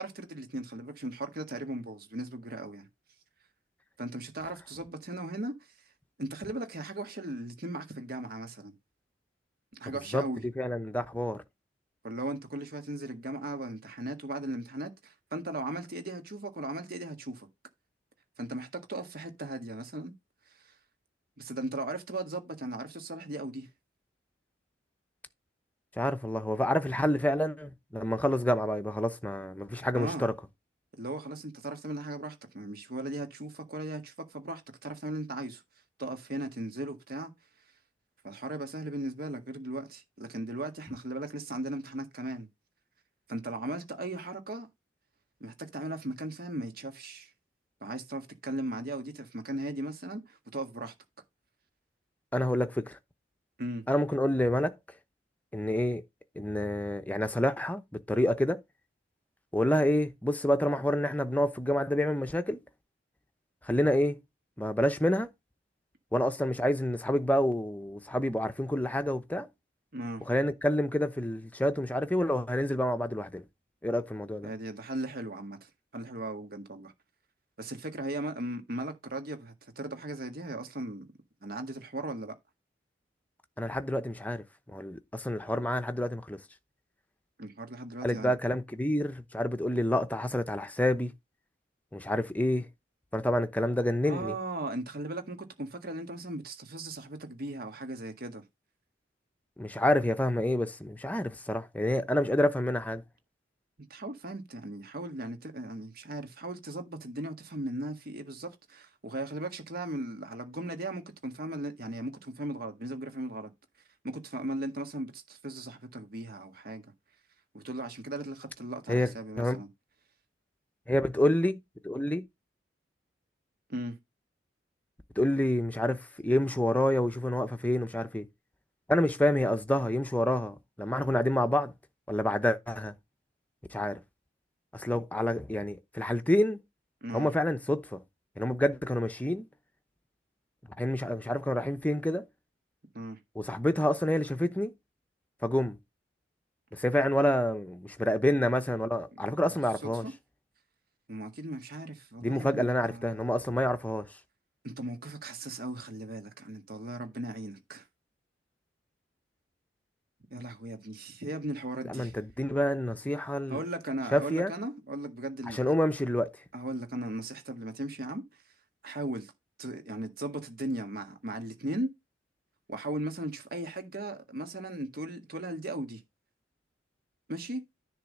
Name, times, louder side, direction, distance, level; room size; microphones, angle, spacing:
voice 1, 0.0-2.9 4.0-5.5 6.2-8.7 9.7-10.4 12.0-17.5 18.4-20.1 21.4-23.7 29.9-30.3 31.0-35.6 36.0-37.3 38.2-42.5 43.3-44.7 45.4-47.3 47.8-50.9 53.6-53.8 69.9-70.2 74.4-76.9 77.6-81.1 81.4-82.3 87.4-88.3 94.0-98.4 103.9-113.5 114.0-116.9 117.5-119.7 123.7-124.0 134.9-135.0 137.0-137.3 142.9-143.2 149.3-149.5 149.8-150.1 151.1-153.3 154.6-157.8 160.3-162.1 163.5-165.6 166.5-168.2 168.8-169.3 169.6-171.9 172.7-176.0 177.3-177.6, right 1 dB, 55° right, 1.7 m, -37 dB
voice 2, 10.6-11.4 26.0-30.3 52.3-53.0 53.9-54.7 55.5-56.0 56.4-58.6 59.5-62.6 63.7-64.2 64.6-65.3 66.1-69.5 70.3-73.4 73.8-74.5 83.6-84.4 84.7-86.4 88.0-91.1 91.9-92.7 93.1-94.3 99.6-103.0 118.9-119.1 119.4-119.6 120.9-121.6 121.8-122.2 125.2-128.3 128.9-131.7 132.1-132.9 133.7-134.0 134.7-136.6 137.1-138.0 138.4-139.4 140.8-142.2 143.4-144.7 145.4-145.8 146.7-150.0 152.2-154.1 161.9-163.6 164.1-164.5 165.5-166.3, left 1 dB, 10° left, 0.8 m, -28 dB
10.0 x 3.4 x 6.4 m
head